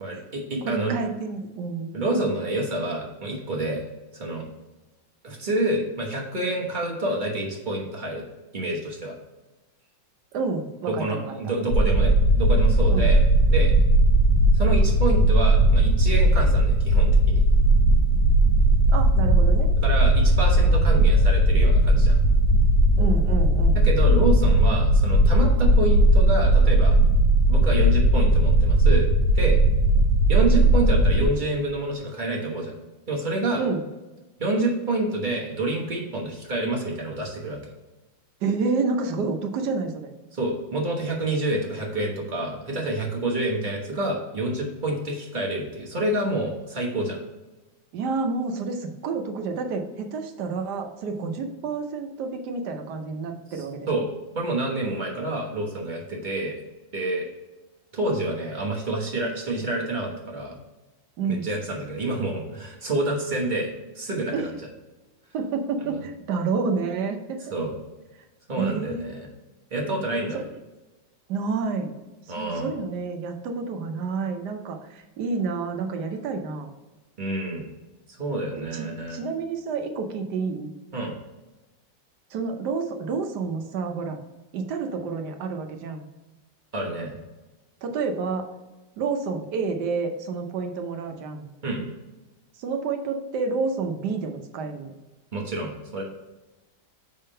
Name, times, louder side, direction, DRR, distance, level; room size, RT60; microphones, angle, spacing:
voice 1, 0.0-1.0 1.9-3.8 4.1-4.4 5.2-8.2 8.5-9.1 10.9-13.2 13.5-13.7 14.5-17.4 19.8-22.2 23.8-27.0 27.5-29.1 29.3-29.6 30.3-32.8 33.1-33.6 34.4-37.7 40.3-47.2 53.6-54.0 54.3-56.6 56.9-57.3 57.9-60.6 61.3-64.5 65.8-66.0 67.5-67.7 68.5-69.3 69.7-70.4 72.3-72.7 77.2-77.7 78.2-79.2 80.9-81.1 86.7-87.2 91.6-91.9 95.3-96.0, right 2 dB, 35° right, -1 dB, 0.9 m, -28 dB
voice 2, 0.6-1.9 10.3-11.3 12.9-13.1 18.9-19.7 23.0-23.8 33.6-33.8 38.4-40.1 47.9-54.0 61.2-61.5 64.3-64.5 65.3-67.4 68.6-69.1 69.8-70.0 70.3-70.4 71.3-72.0 72.4-76.7 78.7-80.7 82.3-84.2 84.5-86.1 87.8-88.5 89.0-91.5 92.6-94.9, right 4 dB, 65° right, 4 dB, 1.2 m, -29 dB
sound 1, 11.7-31.3, right 1 dB, 65° left, 2.8 m, -18 dB
5.5 x 3.5 x 5.4 m, 1.1 s
omnidirectional pair, 2.1 m